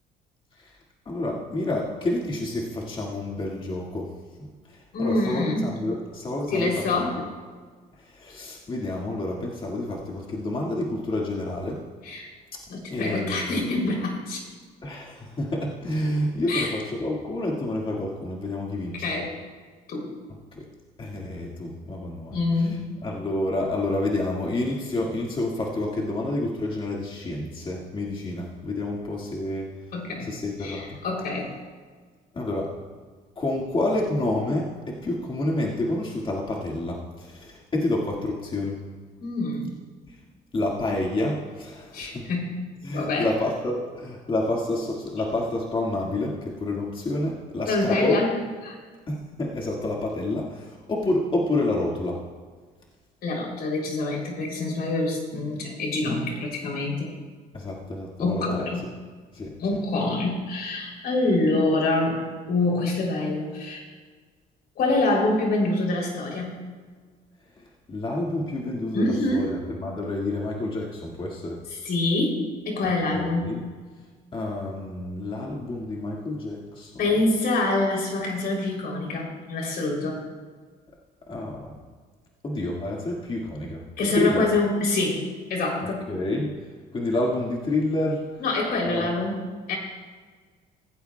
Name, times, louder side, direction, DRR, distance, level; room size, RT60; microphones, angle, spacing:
voice 1, 1.1-4.1 4.7-7.1 8.0-11.8 12.9-13.6 14.8-19.1 20.5-20.6 21.0-29.7 30.2-30.9 32.3-32.7 33.4-38.8 40.1-40.2 40.5-42.3 42.8-48.2 49.1-52.2 57.5-58.6 59.3-59.5 67.6-71.6 72.8-73.6 74.3-77.0 81.3-81.7 82.4-83.8 84.1-84.5 86.1-86.6 86.9-88.2 88.9-89.1, left 2 dB, 30° left, -3 dB, 2.0 m, -29 dB
voice 2, 4.9-5.7 6.5-7.2 12.0-12.3 12.7-14.4 16.5-16.7 18.9-19.3 19.9-20.1 22.3-22.9 29.9-30.3 30.6-31.5 39.2-39.7 41.9-43.3 47.6-48.4 48.6-48.8 53.2-57.1 58.2-58.9 59.6-62.2 62.5-63.8 64.8-66.7 68.9-69.5 71.7-73.7 77.0-80.2 84.0-86.1 88.4-89.4 89.7-89.8, left 2 dB, 65° left, 0 dB, 3.4 m, -26 dB
16.5 x 15.0 x 2.3 m, 1.5 s
cardioid pair, 110°, 17 cm